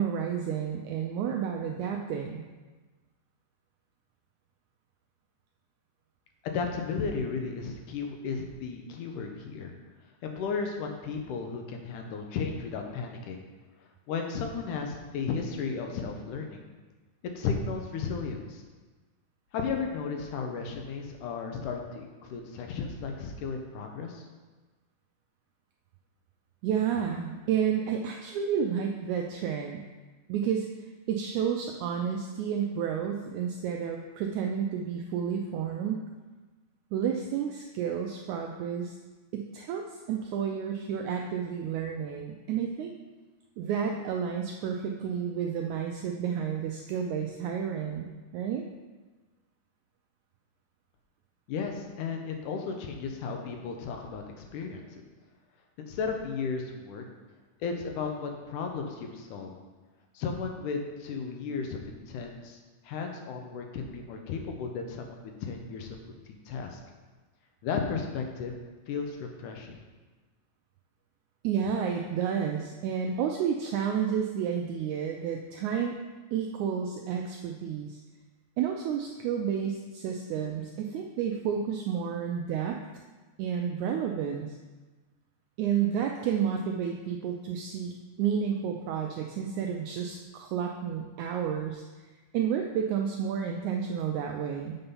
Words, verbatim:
memorizing and more about adapting. Adaptability really is the key is the keyword here. Employers want people who can handle change without panicking. When someone has a history of self-learning, it signals resilience. Have you ever noticed how resumes are starting to include sections like skill in progress? Yeah, and I actually like that trend because it shows honesty and growth instead of pretending to be fully formed. Listing skills progress, it tells employers you're actively learning, and I think that aligns perfectly with the mindset behind the skill-based hiring, right? Yes, and it also changes how people talk about experience. Instead of years work, it's about what problems you've solved. Someone with two years of intense, hands-on work can be more capable than someone with ten years of routine tasks. That perspective feels refreshing. Yeah, it does. And also, it challenges the idea that time equals expertise. And also, skill based systems, I think they focus more on depth and relevance. And that can motivate people to seek meaningful projects instead of just clocking hours. And work becomes more intentional that way.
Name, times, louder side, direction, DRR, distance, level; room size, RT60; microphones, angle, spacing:
voice 1, 0.0-2.4 26.6-29.8 30.3-30.7 31.1-36.0 36.9-39.0 39.3-42.9 43.6-48.6 71.4-76.0 76.3-78.0 78.6-82.8 83.4-84.5 85.6-87.9 88.2-91.8 92.3-94.8, right 8 dB, 85° right, 2 dB, 1.7 m, -31 dB
voice 2, 6.4-9.7 10.2-13.4 14.1-16.7 17.4-18.6 19.5-24.3 51.5-55.0 55.8-57.0 57.6-59.5 60.1-62.6 62.8-66.8 67.6-68.6 68.9-69.8, left 5 dB, 75° left, 3 dB, 2.1 m, -34 dB
7.8 x 5.6 x 5.4 m, 1.3 s
omnidirectional pair, 4.0 m